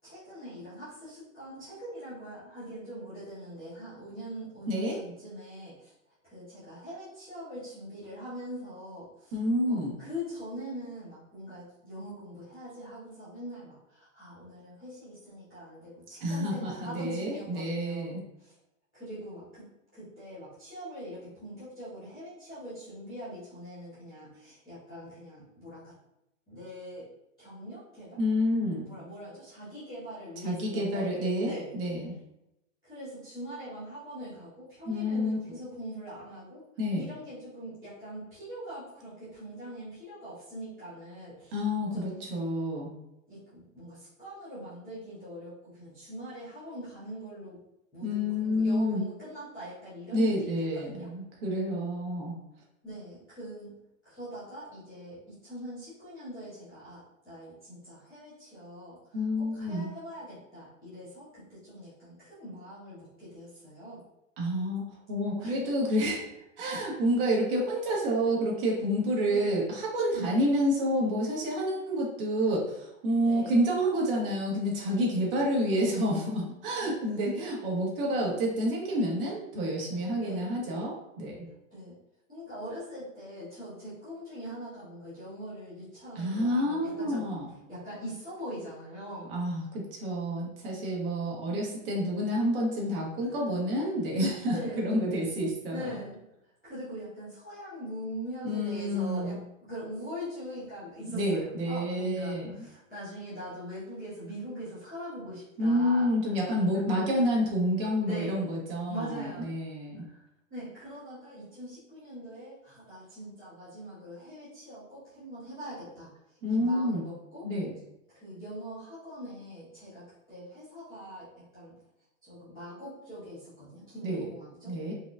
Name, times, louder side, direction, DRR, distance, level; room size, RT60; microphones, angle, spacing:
voice 1, 0.0-5.9 6.2-18.5 18.9-19.7 19.9-25.9 26.5-27.1 27.4-28.2 28.8-31.7 32.8-36.7 36.9-41.6 41.9-42.2 43.3-47.6 47.9-51.1 52.8-53.7 54.0-64.0 65.4-65.7 68.2-68.4 69.3-69.5 70.1-70.5 73.2-73.5 76.8-76.9 77.2-77.3 78.3-78.4 80.2-80.5 81.7-82.0 82.3-87.2 87.7-89.3 93.2-93.4 94.5-94.9 95.7-96.2 96.6-99.3 99.6-106.1 108.0-108.4 108.9-109.5 109.9-117.5 118.1-121.7 122.2-124.8, equal, 5° left, -24 dB, 0.3 m, -42 dB
voice 2, 9.3-9.9 16.2-18.2 28.2-28.8 30.4-32.1 34.8-35.4 36.8-37.1 41.5-42.9 48.0-49.1 50.1-52.4 59.1-59.9 64.4-66.2 66.6-81.5 86.1-87.5 89.3-95.9 98.4-99.4 101.0-102.6 105.6-110.0 116.4-117.0 117.4-117.7 124.0-124.2 124.7-124.9, equal, 40° right, -3 dB, 1.2 m, -29 dB
4.7 x 2.3 x 2.5 m, 0.85 s
hypercardioid pair, 165°, 41 cm